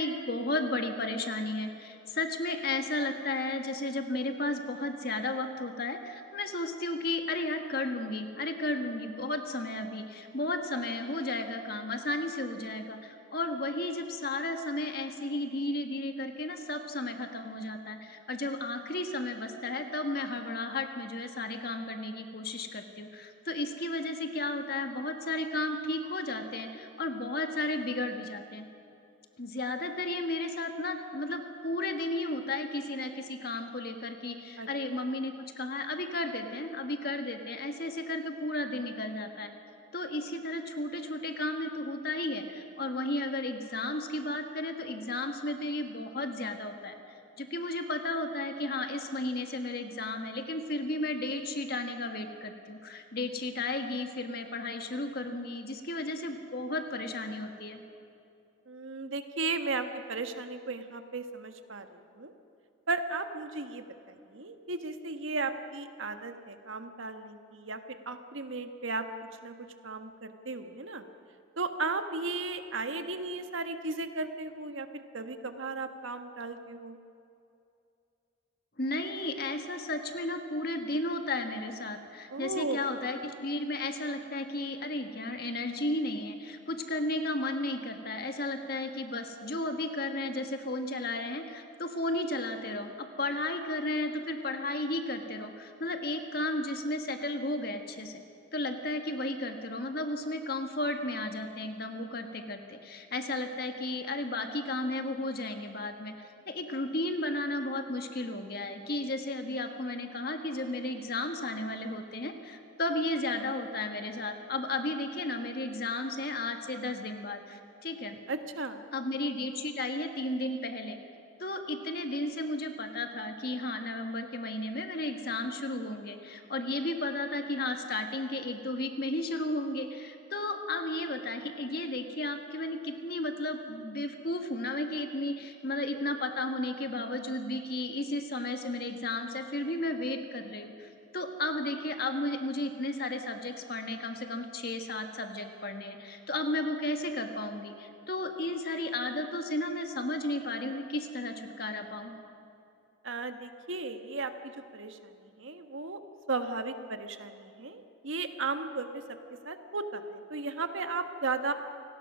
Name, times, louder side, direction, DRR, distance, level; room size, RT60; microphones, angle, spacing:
voice 1, 0.0-28.6 29.4-39.5 39.9-57.8 78.8-98.2 98.5-118.2 118.9-121.0 121.4-152.1, left 2 dB, 50° left, 6 dB, 1.7 m, -34 dB
voice 2, 58.7-62.3 62.9-67.8 68.1-71.0 71.6-77.0 82.3-82.8 118.3-118.8 153.0-156.0 156.3-159.2 159.4-161.5, right 3 dB, 80° right, 8 dB, 1.4 m, -35 dB
28.0 x 18.5 x 6.1 m, 2.6 s
head